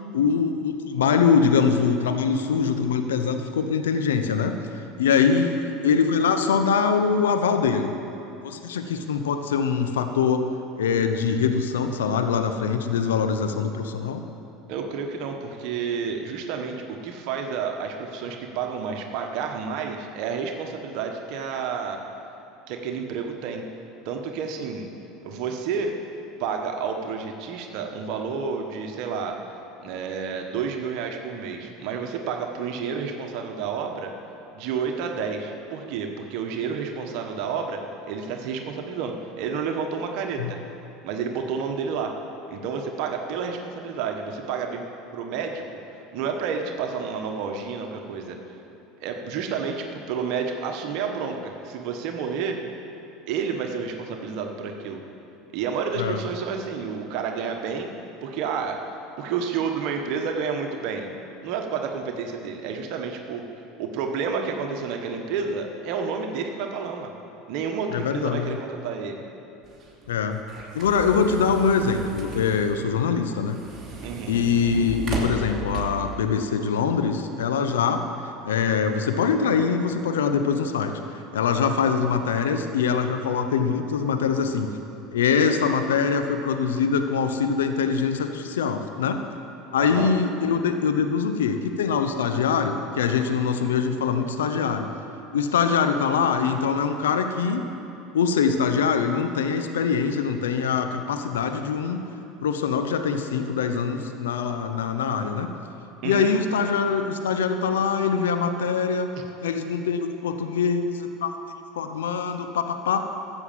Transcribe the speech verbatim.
O, o trabalho, digamos, o trabalho sujo, o trabalho pesado ficou para a inteligência, né? E aí ele foi lá só dar o aval dele. Você acha que isso não pode ser um fator é, de redução de salário lá na frente, desvalorização do profissional? Eu creio que não, porque justamente o que faz a, as profissões que pagam mais pagar mais é a responsabilidade que, a, que aquele emprego tem. Tanto que assim, você paga ao projetista um valor de, sei lá, é, dois mil reais por mês, mas você paga para o engenheiro responsável da obra de oito a dez. Por quê? Porque o engenheiro responsável da obra, ele está se responsabilizando. Ele não levantou uma caneta, mas ele botou o nome dele lá. Então você paga pela responsabilidade. Você paga para o médico, não é para ele te passar uma novalgina, alguma coisa. É justamente pelo médico assumir a bronca. Se você morrer, ele vai ser o responsabilizado por aquilo. E a maioria das profissões são assim. O cara ganha bem porque, ah, porque o C E O de uma empresa ganha muito bem. Não é por causa da competência dele, é justamente por o problema que aconteceu naquela empresa é o nome dele que vai pra lama. Nenhuma outra empresa vai querer contratar ele. É. Agora, eu vou te dar um exemplo, porque eu sou jornalista, né? Uhum. E, por exemplo, a B B C de Londres, ela já... É, você pode entrar aí e você pode olhar depois no site. Ela já faz as matérias e ela coloca em muitas matérias assim. Essa matéria foi produzida com auxílio da inteligência artificial, né? Aí eu, de, eu deduzo o quê? Que tem lá o estagiário, que a gente no nosso meio a gente fala muito estagiário. O estagiário está lá, então é um cara que, por ser estagiário, ele não tem a experiência, não tem a capacidade de um profissional que já tem cinco, dez anos na, na, na área, né? E aí o estagiário o estagiário está lá, ele vê a matéria, é escrevendo em português, está informando, papapá.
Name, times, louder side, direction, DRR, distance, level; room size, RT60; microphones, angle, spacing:
voice 1, 0.1-4.6 5.0-7.9 8.4-10.5 10.8-14.2 40.4-40.5 56.0-56.2 67.9-68.5 70.1-70.4 70.7-73.6 74.3-78.0 78.4-80.9 81.3-84.7 85.1-89.2 89.7-94.9 95.3-97.6 98.1-102.0 102.4-105.5 106.0-109.1 109.4-111.4 111.7-113.0, left 6 dB, 85° left, 7 dB, 0.8 m, -23 dB
voice 2, 14.7-22.0 22.7-23.6 24.0-24.9 25.2-25.9 26.4-29.4 29.8-34.1 34.5-40.6 41.0-42.1 42.5-44.8 45.1-45.8 46.1-48.4 49.0-52.6 53.3-55.0 55.5-57.9 58.2-58.8 59.2-61.1 61.4-63.5 63.8-67.1 67.5-69.2 74.0-74.4 89.8-90.1 106.0-106.3, right 6 dB, 65° right, 3 dB, 1.3 m, -30 dB
Slider door sound, 69.6-76.2, right 3 dB, 30° right, 3.0 m, -35 dB
13.5 x 7.9 x 7.4 m, 3.0 s
hypercardioid pair, 85°, 0 cm